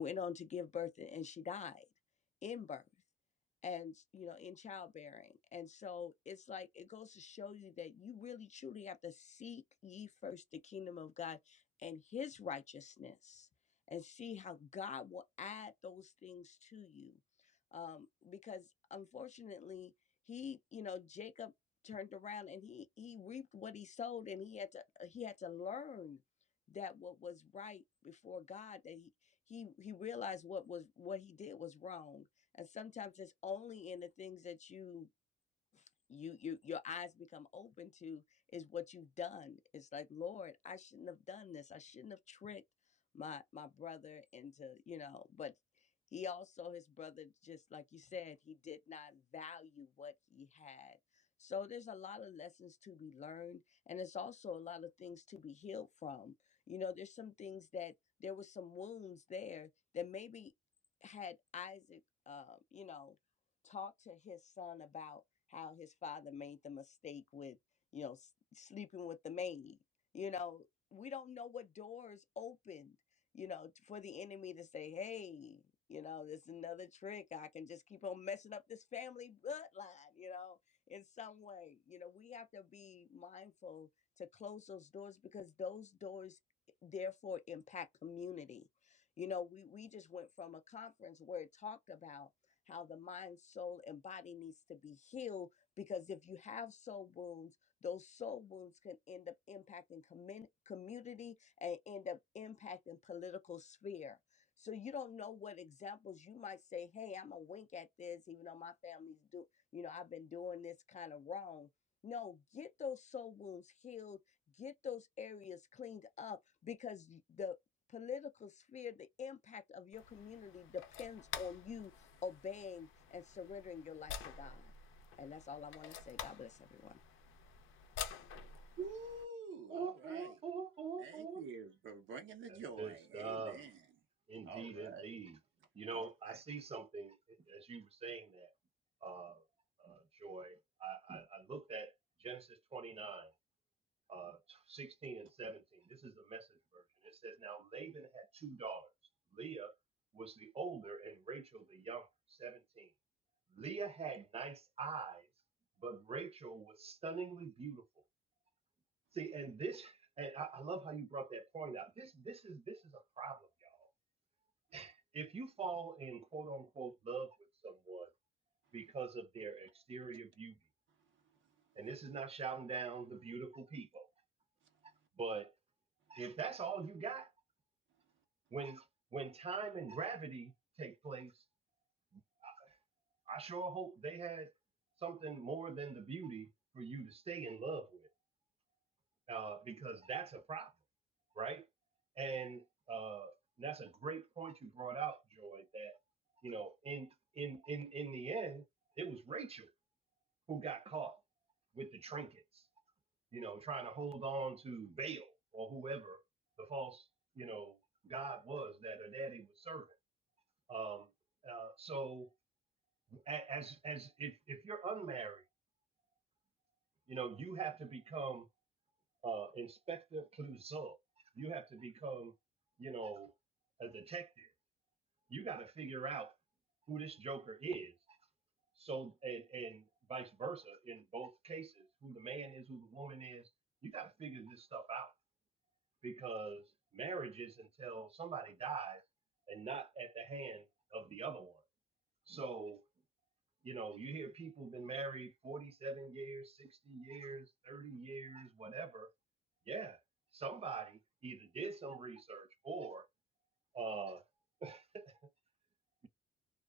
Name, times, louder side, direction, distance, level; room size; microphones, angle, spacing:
voice 1, 0.0-1.9 2.4-2.9 3.6-13.5 13.9-17.1 17.4-19.9 20.3-21.5 21.8-26.2 26.7-29.1 29.5-32.3 32.6-35.1 35.7-35.8 36.1-38.2 38.5-42.6 43.1-45.5 46.1-51.0 51.4-56.3 56.7-57.9 58.2-60.5 61.0-62.0 62.3-63.2 63.6-65.2 65.5-67.6 67.9-69.8 70.1-73.0 73.3-75.6 75.9-80.6 80.9-83.9 84.2-86.4 86.8-92.3 92.7-95.5 95.8-97.5 97.8-109.5 109.7-111.7 112.0-114.2 114.5-117.6 117.9-124.7 125.2-127.0, left 7 dB, 35° left, 0.4 m, -46 dB
Jack cable plug-in, 119.9-129.3, left 7 dB, 85° left, 0.5 m, -49 dB
voice 2, 128.8-130.3 131.0-133.8 134.5-135.1 135.9-136.4, right 4 dB, 75° right, 0.9 m, -48 dB
voice 3, 129.7-131.4 132.5-133.6 134.3-135.4 135.7-138.5 139.0-139.4 139.8-141.9 142.2-143.3 144.1-148.9 149.3-149.7 150.1-152.9 153.5-155.3 155.8-157.8 159.1-163.9 164.7-168.1 168.7-170.6 171.8-174.1 175.2-175.5 176.1-177.3 178.5-178.9 179.1-180.5 180.8-181.4 182.1-182.8 183.3-184.5 185.0-188.1 189.3-190.7 191.4-191.7 192.2-196.0 196.4-198.7 199.0-199.7 200.5-201.2 201.7-202.7 203.3-206.2 206.6-207.1 207.4-209.9 210.7-211.1 211.4-212.3 213.1-215.4 217.1-218.5 219.2-221.0 221.3-222.3 222.8-223.3 223.8-224.5 225.3-226.3 226.9-228.2 228.8-233.5 233.8-235.1 236.0-239.0 239.5-240.7 240.9-241.6 242.3-242.8 243.6-249.1 249.7-250.0 250.3-253.1 253.7-254.2 254.6-255.2, right 4 dB, 30° right, 0.6 m, -44 dB
2.4 x 2.3 x 2.3 m
cardioid pair, 90°, 20 cm